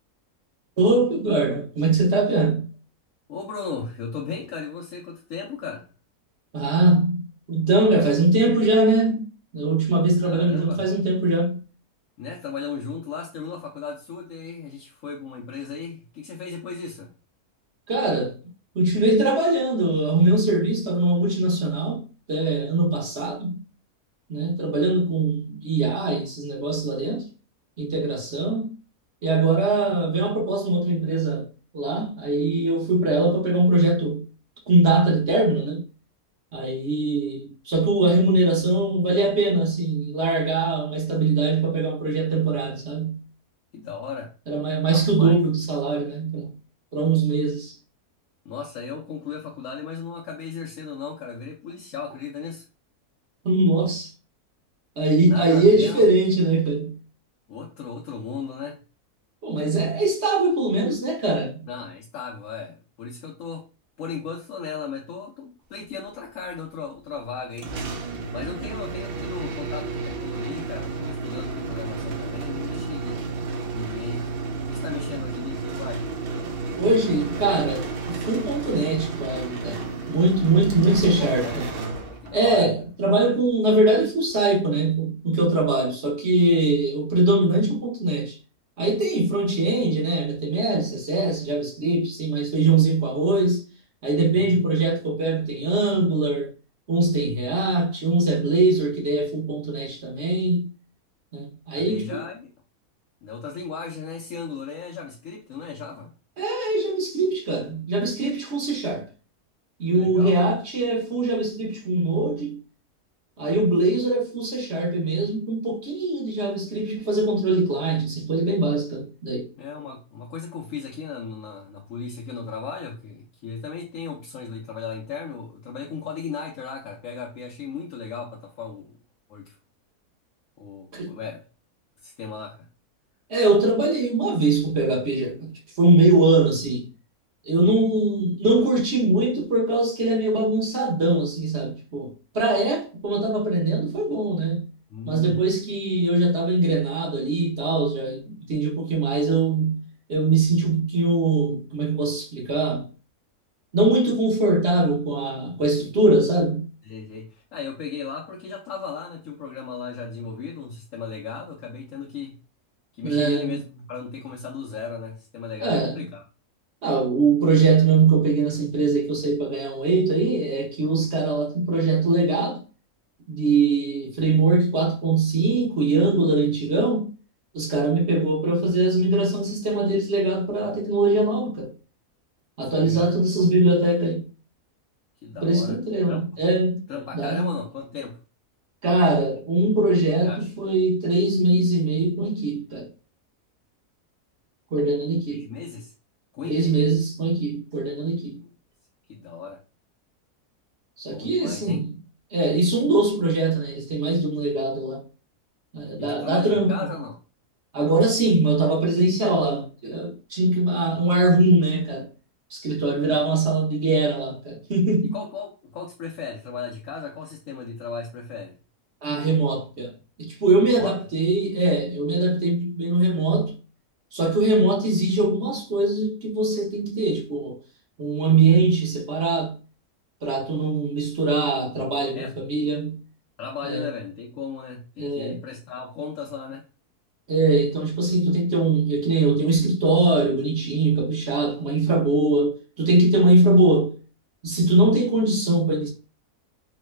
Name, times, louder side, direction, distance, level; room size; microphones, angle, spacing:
voice 1, 0.8-2.7 6.5-9.2 9.5-11.6 17.9-18.4 18.7-23.6 24.3-27.2 27.8-28.8 29.2-31.5 31.7-34.3 34.7-35.9 36.5-43.2 44.5-46.5 46.9-47.7 53.4-54.1 55.0-57.0 59.4-61.7 76.8-81.7 82.3-88.4 88.8-93.6 94.0-96.5 96.9-100.7 101.3-102.2 106.4-109.1 109.8-112.6 113.4-119.5 130.9-131.1 133.3-136.9 137.5-144.7 145.1-149.8 150.1-152.9 153.7-156.7 163.0-163.6 165.6-166.0 166.8-172.6 173.3-177.1 177.5-181.7 182.6-184.2 185.4-186.9 187.1-187.6 188.8-192.9 194.7-195.4 196.4-198.4 201.0-201.9 202.3-205.0 205.7-206.9 207.7-212.1 212.5-215.2 219.0-219.9 220.2-223.6 224.1-227.6 228.0-229.6 230.2-233.0 233.6-233.9 235.0-235.4 237.3-244.0 244.4-245.9, right 2 dB, 50° right, 1.0 m, -22 dB
voice 2, 3.3-5.9 10.2-10.8 12.2-17.1 43.7-44.3 44.9-45.4 48.4-52.7 55.2-56.0 57.5-58.8 61.7-63.7 64.0-67.7 68.3-73.2 73.7-74.3 74.6-76.1 81.0-81.6 82.0-82.7 94.3-94.6 101.7-102.5 103.2-106.1 109.9-110.4 119.6-128.9 129.3-129.6 130.6-131.5 132.0-132.7 144.9-145.4 156.9-162.3 162.9-166.2 182.7-183.1 183.4-183.5 185.2-185.8 186.1-186.4 186.9-188.2 190.2-190.5 195.3-195.9 196.3-196.9 198.4-198.5 199.1-199.6 201.1-201.8 206.0-207.1 213.0-213.2 215.1-218.6 220.7-221.0 232.1-232.3 233.4-236.7, left 6 dB, 65° left, 0.8 m, -35 dB
sound 1, 67.6-82.5, right 4 dB, 75° right, 0.5 m, -31 dB
3.0 x 2.1 x 3.2 m
omnidirectional pair, 1.6 m